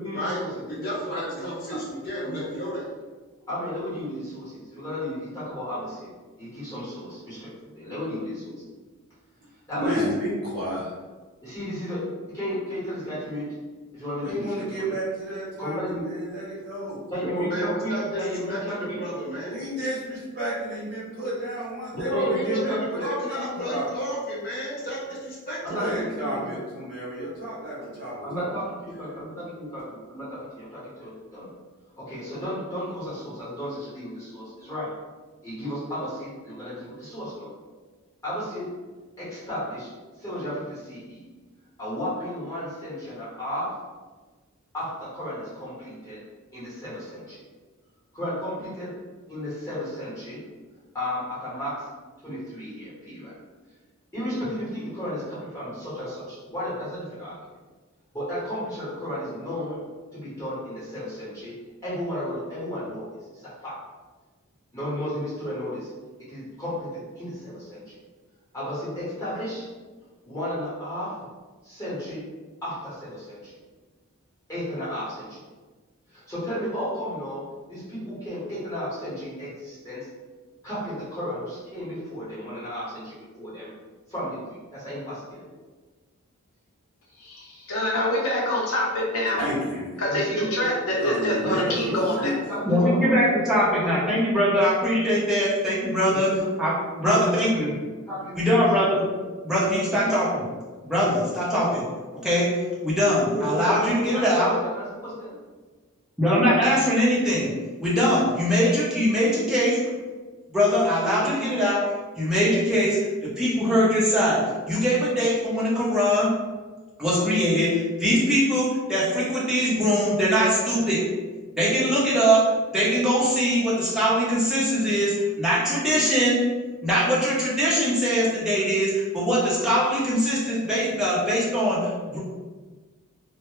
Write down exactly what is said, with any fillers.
Bible, we definitely had this conversation again. I'm letting you know that. I mean, let me deal with the sources. We're gonna deal, you talk about Augustine. He gives some source, respectfully. Let me deal with the source. That man, be quiet. You see, this is a, can you, can you tell this guy to mute? If you want to, you want to get back to that topic, man. Let it go. Like, man, man, stop disrespecting the brother, man. He disrespected. He been put down once. They already disrespecting. Brother talking, man. Stop disrespecting. I'm not here comment to Mary. You talk like a child. I'm not talking to you. I'm talking to you. I'm not talking to you. I'm talking to Don. Okay, so Don, Don goes as source, and Don says to deal with the source. It's right. He gives us Abbaside. We're gonna deal with the source now. Abbaside established seven fifty C E, a whopping one century and a half after Quran is completed in the seventh century. Quran completed in the seventh century um, at a max twenty-three year period. Irrespective if you think the Quran is coming from such and such, whatever, that's a different argument. But that completion of the Quran is known to be done in the seventh century. Everyone, everyone knows this, it's a fact. No Muslim student knows this. It is completed in the seventh century. Abbasid established one and a half century after seventh century. Eight and a half century. So tell me how come now, these people came eight and a half century in existence, copied the Quran, which came before them, one and a half century before them, from the Greek. That's impossible. Good, are we back on topic now? Because if you try, that's just going to keep going. Let me get back to topic now. Thank you, brother. I appreciate that. Thank you, brother. I, brother, thank you. We done, brother. Brother, can you stop talking? Brother, stop talking. Okay? We done. I allowed you to get it out. No, I'm not answering anything. We're done. You made your you made your case. Brother, I allowed you to get it out. You made your case. The people heard your side. You gave a date for when the Quran was created. These people that frequent these rooms, they're not stupid. They can look it up. They can go see what the scholarly consensus is, not tradition, not what your tradition says the date is, but what the scholarly consensus based, uh, based on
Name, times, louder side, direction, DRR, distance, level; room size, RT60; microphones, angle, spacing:
voice 1, 0.0-1.8 2.2-2.4 3.5-6.1 6.4-8.6 9.7-10.1 11.4-13.5 13.9-14.9 15.6-16.0 17.1-19.0 22.1-23.1 25.6-26.6 28.2-31.5 32.0-34.9 35.4-37.5 38.2-38.7 39.2-39.9 40.2-41.2 41.8-43.7 44.7-46.2 46.5-47.4 48.1-48.9 49.3-50.4 50.9-51.9 52.2-53.3 54.1-57.4 58.1-59.8 60.1-61.6 61.8-63.8 64.7-65.9 66.2-68.0 68.5-69.7 70.2-71.2 71.6-72.3 72.6-73.6 74.5-75.5 76.1-80.1 80.6-83.7 84.1-85.4 90.1-90.7 91.4-93.2 93.5-94.1 94.5-94.6 96.1-96.5 97.0-97.8 98.1-98.5 98.8-99.0 99.9-100.1 103.0-105.4, equal, 15° left, -11 dB, 1.0 m, -33 dB
voice 2, 0.7-2.9 17.2-19.6 21.9-26.0, equal, 40° left, -6 dB, 0.7 m, -31 dB
voice 3, 9.7-10.9 14.2-17.0 19.5-22.7 23.0-23.9 25.7-28.5 89.1-89.9 90.9-92.3, right 1 dB, 50° right, -9 dB, 0.8 m, -31 dB
voice 4, 87.2-89.4 90.0-92.2, left 1 dB, 80° left, -3 dB, 0.7 m, -26 dB
voice 5, 92.7-96.3 96.6-96.7 97.0-97.7 98.4-99.1 99.4-100.4 100.8-101.8 102.2-102.5 102.8-104.5 106.2-107.5 107.8-109.8 110.5-111.8 112.2-114.4 114.7-116.3 117.0-121.0 121.6-126.4 126.8-132.2, equal, 5° right, -9 dB, 0.6 m, -22 dB
2.1 x 2.0 x 3.0 m, 1.3 s
head